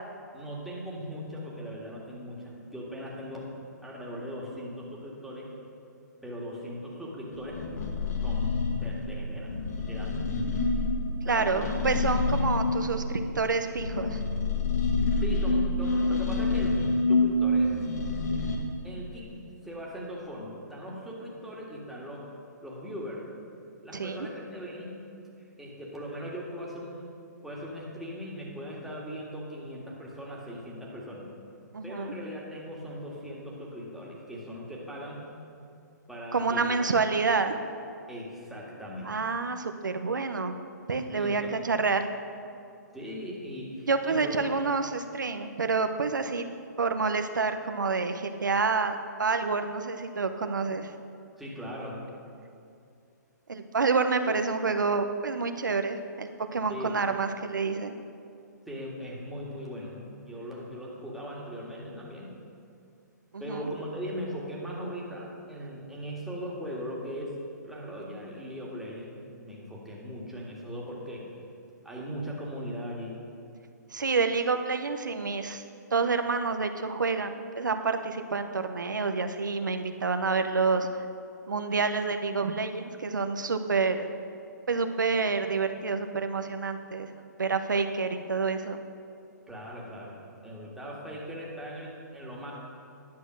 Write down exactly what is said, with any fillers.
no tengo muchas, porque la verdad no tengo muchas. Yo apenas tengo alrededor de doscientos suscriptores, pero doscientos suscriptores son de, de, de, de Claro, pues son como tus suscriptores fijos. Sí, son, son, lo que pasa es que los suscriptores en Kick se basa en dos formas. Están los suscriptores y están los, los viewers. Las sí. personas que te ven, este, por lo menos yo puedo hacer, un, puedo hacer un streaming, me pueden estar viendo quinientas personas, seiscientas personas. Ajá. Pero en realidad tengo son doscientos suscriptores, que son los que pagan para... Como una mensualidad. Exactamente. Ah, súper bueno. Le voy a cacharrar. Sí, y yo pues he hecho algunos streams, pero pues así por molestar, como de G T A, Palworld, no sé si lo conoces. Sí, claro. El Palworld me parece un juego pues muy chévere, el Pokémon sí. con armas que le dicen. Sí, es muy muy bueno. Yo lo, yo lo jugaba anteriormente también. Pero uh-huh. como te dije, me enfoqué más ahorita en, en esos dos juegos, lo que es Clash Royale y League of Legends. Enfoqué mucho en esos dos porque hay mucha comunidad allí. Sí, de League of Legends y mis dos hermanos de hecho juegan, pues han participado en torneos y así, me invitaban a ver los mundiales de League of Legends que son súper, pues súper divertidos, súper emocionantes, ver a Faker y todo eso. Claro, claro, ahorita Faker está en, en lo más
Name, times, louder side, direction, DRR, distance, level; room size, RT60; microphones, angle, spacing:
voice 1, 0.3-3.5 3.8-5.5 6.2-7.6 8.2-9.6 9.9-10.2 11.2-11.7 15.2-16.8 17.1-17.8 18.8-22.3 22.6-23.3 23.8-25.0 25.6-27.1 27.4-31.3 31.8-35.3 36.1-36.8 38.1-39.2 41.2-41.6 42.9-44.5 51.4-52.1 56.7-57.0 58.7-62.3 63.4-67.4 67.6-71.3 71.8-73.2 89.5-92.6, equal, ahead, -5 dB, 1.8 m, -39 dB
sound 1, 7.3-13.4 13.8-18.6, left 3 dB, 60° left, 1.5 m, -27 dB
voice 2, 11.2-14.2 23.9-24.3 31.7-32.1 36.3-37.6 39.1-40.5 40.9-42.1 43.9-46.4 46.8-50.9 53.5-57.9 63.3-63.7 73.9-75.6 75.9-80.9 81.5-84.1 84.7-87.1 87.4-88.8, right 4 dB, 90° right, 8 dB, 0.6 m, -28 dB
10.5 x 6.2 x 6.1 m, 2.4 s
hypercardioid pair, 130°, 10 cm